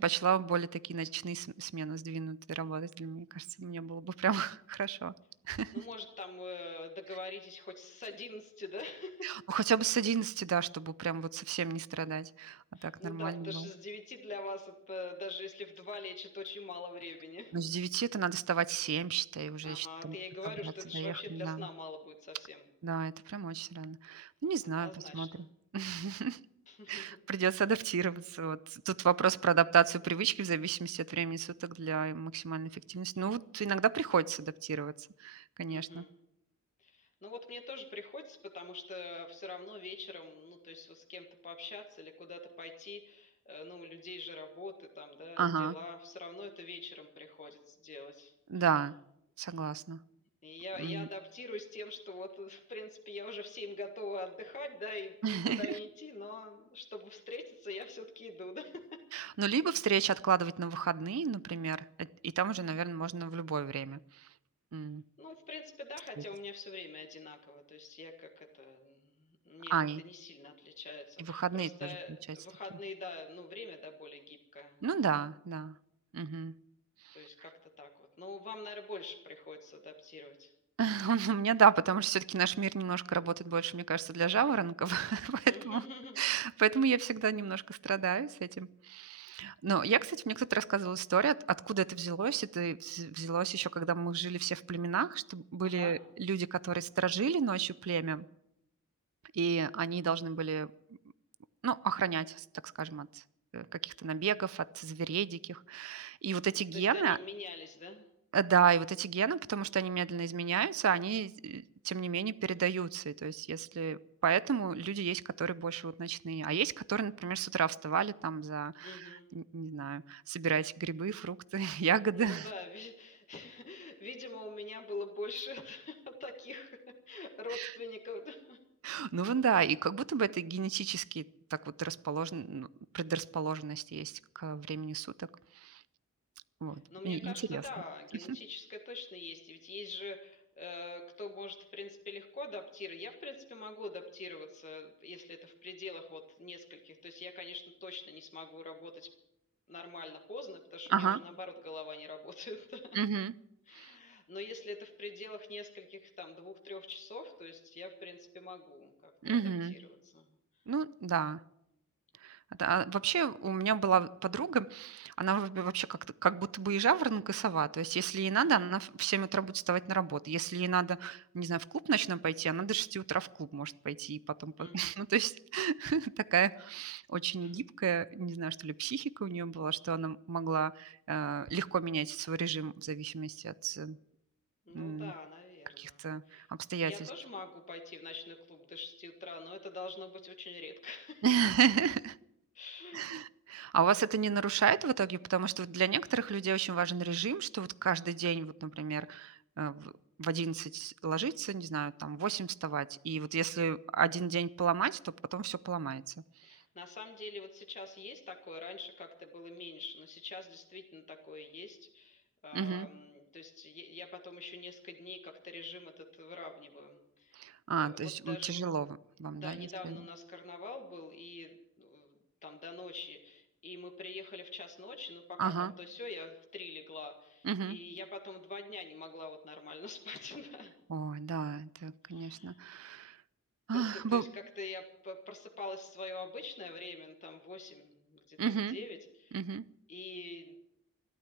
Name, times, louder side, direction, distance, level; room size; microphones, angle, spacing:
voice 1, 0.0-5.1 5.5-5.8 9.2-13.7 17.5-20.2 20.6-21.7 22.8-25.3 25.7-26.4 26.9-34.9 35.2-36.1 45.4-45.8 48.5-48.9 49.4-50.0 50.8-51.1 55.2-55.7 59.1-64.0 64.7-65.0 69.7-70.0 71.2-72.0 72.3-72.4 74.8-75.8 76.1-76.5 80.8-85.8 86.2-98.3 99.3-100.7 101.6-102.4 102.8-103.2 103.5-107.2 108.3-122.5 127.5-127.7 128.8-131.2 131.5-132.7 132.9-135.3 135.6-135.8 136.6-137.6 150.9-151.2 152.9-153.3 153.7-153.9 159.2-159.7 160.7-161.4 162.2-184.0 184.7-185.1 185.8-187.1 191.2-192.2 192.9-199.9 200.2-206.1 212.5-212.9 217.4-220.1 225.4-225.7 227.4-227.8 230.9-233.2 233.7-234.3 238.4-238.8 239.3-239.6, right 7 dB, 90° right, 0.5 m, -32 dB
voice 2, 5.7-9.3 12.7-17.7 19.6-22.7 24.8-25.5 26.7-27.2 35.7-36.1 36.8-48.3 50.4-59.0 65.2-74.8 77.1-80.5 85.5-86.2 95.6-95.9 106.5-108.0 118.8-119.3 122.1-128.6 136.9-149.1 149.7-153.0 153.7-159.4 159.7-160.2 168.4-168.6 174.6-174.9 177.4-177.6 184.7-186.0 186.3-186.4 186.8-191.3 192.5-193.2 206.4-217.4 217.8-218.6 219.4-222.2 222.4-230.7 232.1-232.6 233.7-239.4 239.9-240.6, left 3 dB, 35° left, 1.6 m, -45 dB
13.5 x 12.0 x 7.3 m
head